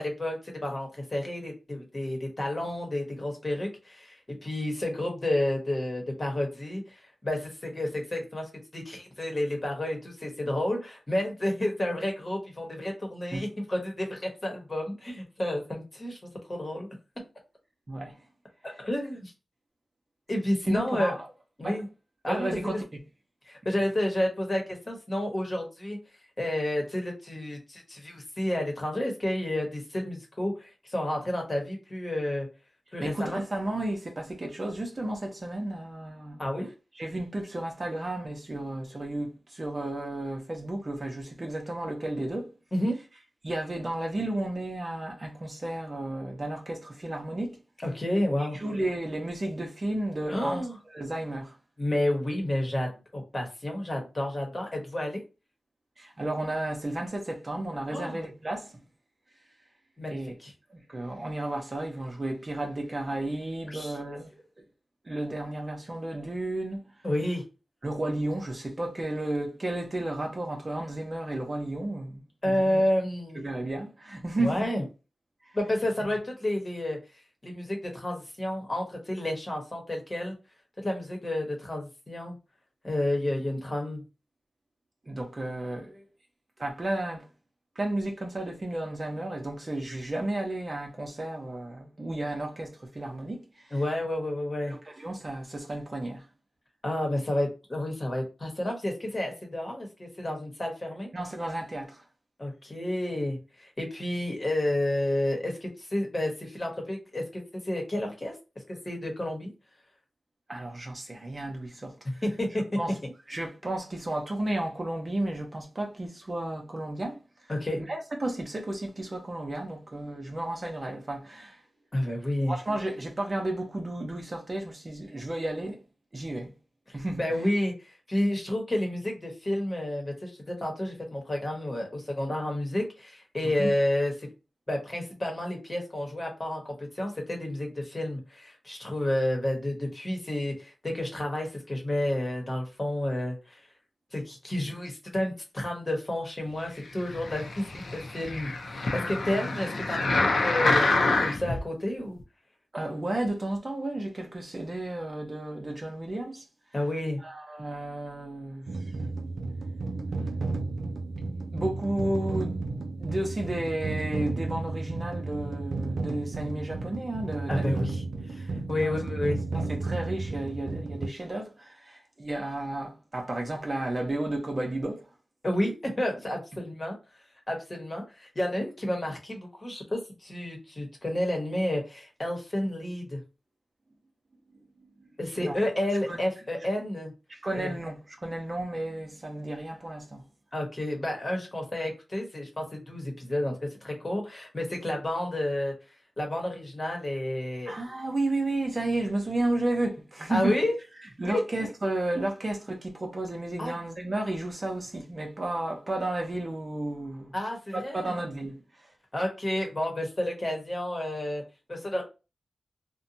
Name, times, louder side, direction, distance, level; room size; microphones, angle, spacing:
voice 1, 0.0-16.2 16.5-16.9 18.8-19.3 20.3-21.1 21.6-21.9 22.2-22.8 23.5-26.0 26.4-32.5 32.9-33.4 36.4-36.7 42.7-43.0 47.8-48.6 50.3-50.8 51.8-55.2 57.9-58.2 60.0-60.5 63.7-63.9 67.0-67.4 72.4-73.4 74.4-74.8 75.5-77.0 77.4-80.3 80.8-82.4 82.8-84.0 93.7-94.7 96.8-101.1 102.4-108.3 108.7-109.5 112.0-112.6 113.0-113.1 117.5-117.8 121.9-122.6 126.9-134.3 134.7-143.6 144.1-150.9 151.2-152.2 156.7-157.2 167.5-169.4 175.4-177.0 177.5-183.2 185.2-187.1 187.5-187.7 190.5-195.7 196.2-197.7 200.3-200.8 201.2-201.4 203.6-203.8 207.3-208.1 209.1-211.4 211.7-212.0, left 1 dB, 35° left, 1.0 m, -30 dB
voice 2, 17.9-18.2 20.7-21.3 21.6-21.8 22.3-22.8 33.0-36.4 37.0-42.5 43.4-47.6 48.4-50.6 50.9-51.5 56.0-58.8 60.1-60.3 60.7-64.4 65.0-66.8 67.8-72.8 73.4-74.7 85.1-86.1 86.6-87.3 87.8-93.8 94.7-96.3 101.1-102.0 110.5-112.2 112.8-113.0 113.3-117.2 117.8-121.6 122.5-125.8 126.1-126.5 126.9-127.2 133.4-133.7 152.7-156.4 157.2-158.7 159.2-159.3 161.5-162.6 163.0-167.8 168.7-169.0 169.5-175.1 184.5-185.1 185.4-185.6 186.1-186.2 187.3-190.2 197.7-200.6 201.2-207.3 207.7-208.9, right 1 dB, 40° right, 0.7 m, -33 dB
sound 1, 147.0-151.6 152.2-152.3, left 3 dB, 80° left, 0.5 m, -27 dB
sound 2, 158.7-171.1, right 3 dB, 85° right, 0.3 m, -33 dB
2.7 x 2.2 x 2.7 m
cardioid pair, 60°, 0 cm